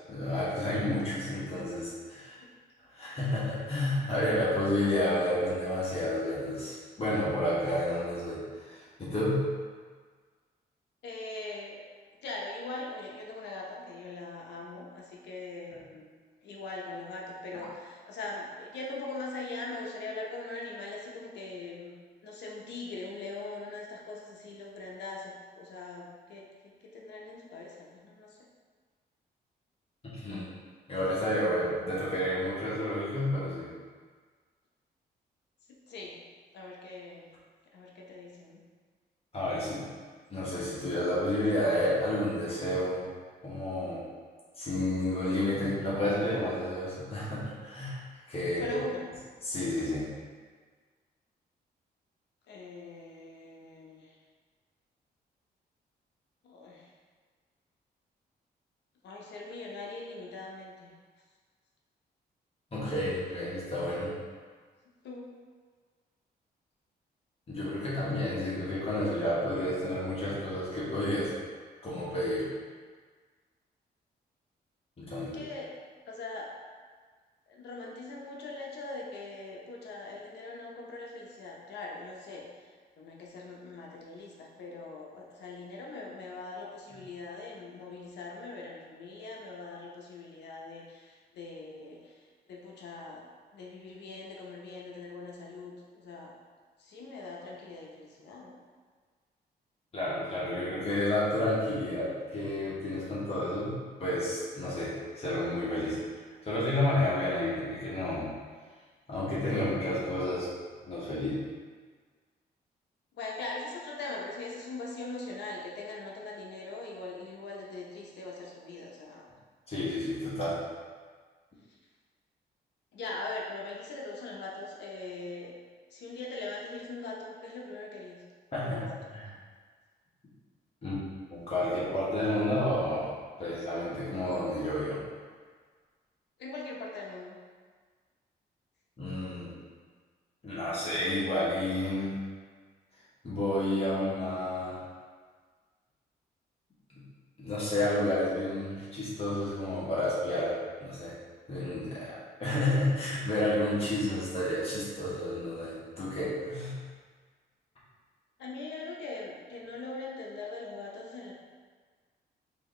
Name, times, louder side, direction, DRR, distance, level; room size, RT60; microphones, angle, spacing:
voice 1, 0.1-2.4 2.9-9.4 30.1-30.5 30.9-33.7 39.3-39.8 40.3-43.0 43.4-44.0 44.6-48.0 48.3-48.8 49.4-50.1 62.7-64.1 67.5-71.3 71.8-72.5 75.0-75.4 99.9-106.0 106.4-108.3 109.1-110.5 110.9-111.4 119.7-120.5 128.5-128.8 129.1-129.2 130.8-131.0 131.3-133.1 133.4-135.0 139.0-139.5 140.4-142.2 143.2-144.8 147.4-151.1 151.5-152.0 152.4-156.7, left 1 dB, 35° left, -8 dB, 1.4 m, -30 dB
voice 2, 11.0-11.8 12.2-16.1 16.4-21.9 22.2-28.4 35.7-36.2 36.5-37.3 37.7-38.6 48.6-49.1 52.5-54.1 56.4-56.9 59.0-60.9 65.0-65.3 75.3-75.7 76.1-76.5 77.5-93.3 93.5-96.3 96.8-98.6 113.1-119.3 121.7-121.8 122.9-125.5 125.9-128.2 128.6-129.0 136.4-137.4 158.4-161.3, left 3 dB, 85° left, -2 dB, 0.8 m, -41 dB
4.8 x 2.9 x 3.2 m, 1.5 s
cardioid pair, 130°, 17 cm